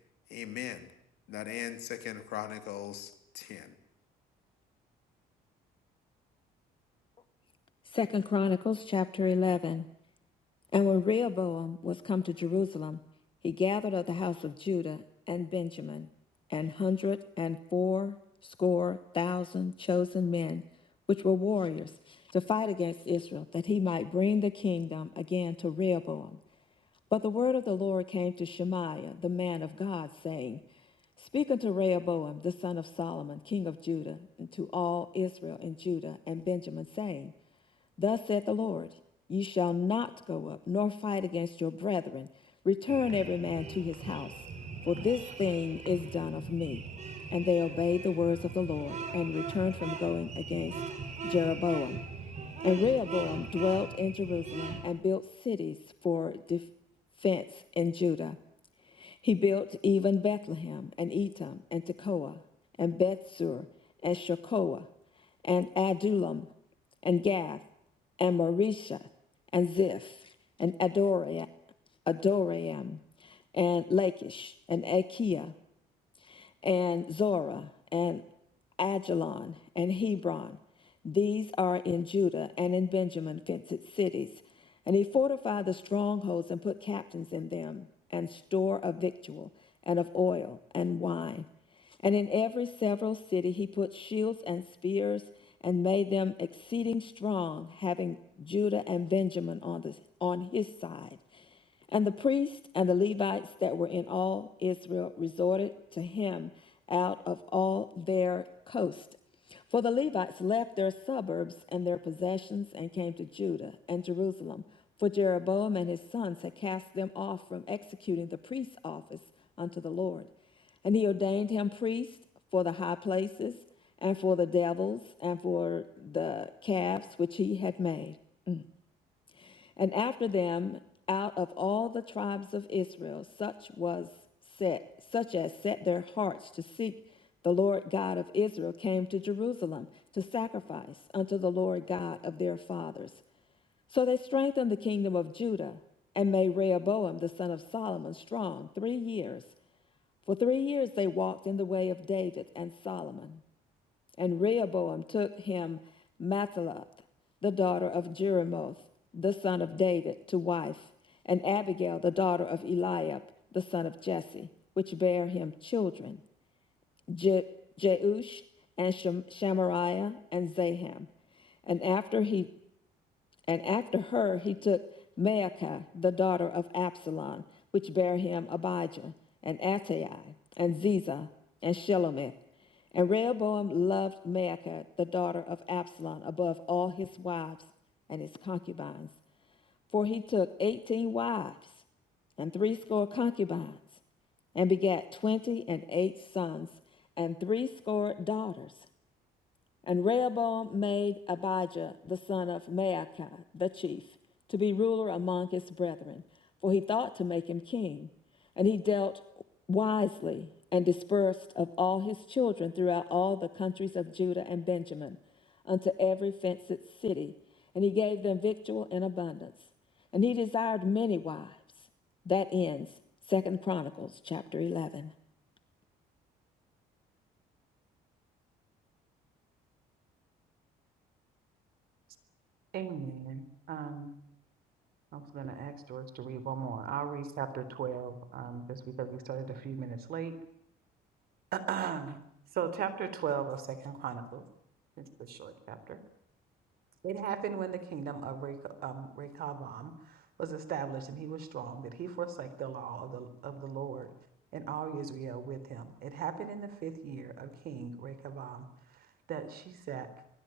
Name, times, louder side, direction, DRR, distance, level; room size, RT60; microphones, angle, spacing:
voice 1, 0.3-0.9 1.3-3.7, left 13 dB, 80° left, 10 dB, 3.1 m, -39 dB
voice 2, 7.8-9.9 10.7-13.0 13.4-16.1 16.5-18.2 18.4-20.6 21.1-26.4 27.1-30.6 31.2-37.3 38.0-39.0 39.3-44.5 44.8-46.8 47.3-52.0 52.6-56.7 57.2-58.4 58.8-62.4 62.8-63.7 64.0-64.9 65.4-66.5 67.0-67.6 68.2-69.0 69.5-70.3 70.6-71.5 72.1-75.5 76.2-78.2 78.8-91.4 91.8-101.6 101.9-109.1 109.5-114.6 115.0-119.2 119.6-120.3 120.8-122.2 122.5-123.6 124.0-128.2 128.5-128.7 129.4-130.8 131.1-134.1 134.5-134.8 135.1-136.9 137.4-139.9 140.1-143.1 143.9-145.8 146.1-149.4 150.3-153.4 154.2-156.8 157.4-158.7 159.1-163.2 163.5-164.5 164.9-166.2 167.1-167.4 167.8-168.4 168.8-171.1 171.3-172.5 173.5-177.4 177.8-179.1 179.4-181.3 181.6-182.3 182.9-187.6 188.1-189.1 189.9-191.7 192.4-193.8 194.5-196.7 197.2-198.9 199.9-204.1 204.5-206.2 206.6-208.1 208.6-209.1 209.7-215.2 215.6-217.3 217.7-219.5 220.1-221.9 222.3-222.9 223.3-225.1, left 6 dB, 30° left, 13 dB, 1.1 m, -31 dB
sound 1, 42.9-54.8, right 5 dB, 45° right, 5.4 m, -40 dB
voice 3, 232.7-234.1 235.1-240.3 241.5-242.2 242.5-244.4 245.0-246.0 247.0-254.1 254.5-258.7 259.3-260.1, right 8 dB, 65° right, 14 dB, 4.0 m, -38 dB
23.5 x 23.5 x 9.2 m, 0.75 s
cardioid pair, 110°, 17 cm